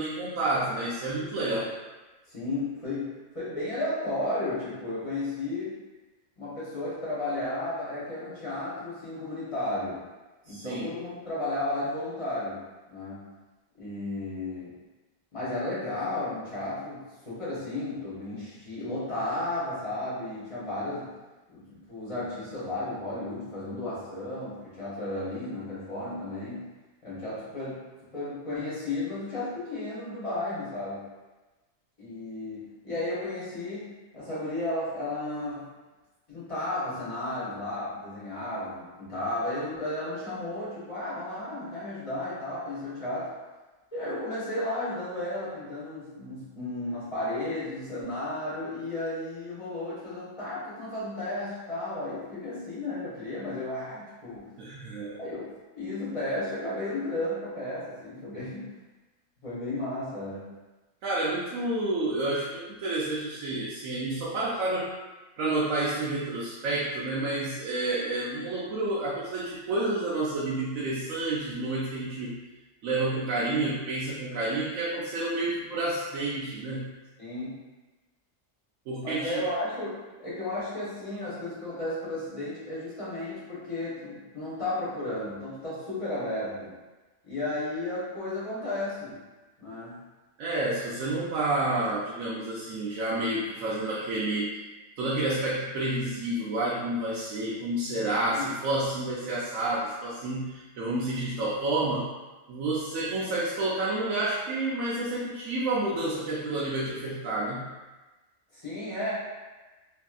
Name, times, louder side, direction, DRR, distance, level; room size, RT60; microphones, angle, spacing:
voice 1, 0.0-1.7 10.5-10.9 54.6-55.2 61.0-64.9 65.4-72.3 72.8-76.9 78.9-79.4 90.4-94.5 95.0-102.1 102.5-107.7, right 2 dB, 80° right, -8 dB, 0.9 m, -29 dB
voice 2, 2.3-5.7 6.4-10.0 10.4-12.6 12.9-13.3 13.8-14.7 15.3-21.1 21.5-26.7 27.0-27.8 28.1-31.0 32.0-35.7 36.3-43.3 43.9-54.5 55.2-55.4 55.8-58.7 59.4-60.5 77.2-77.6 79.0-86.7 87.2-89.2 89.6-90.0 98.2-98.5 108.5-109.1, left 2 dB, 25° left, -10 dB, 1.0 m, -33 dB
3.0 x 2.6 x 2.4 m, 1.2 s
omnidirectional pair, 1.4 m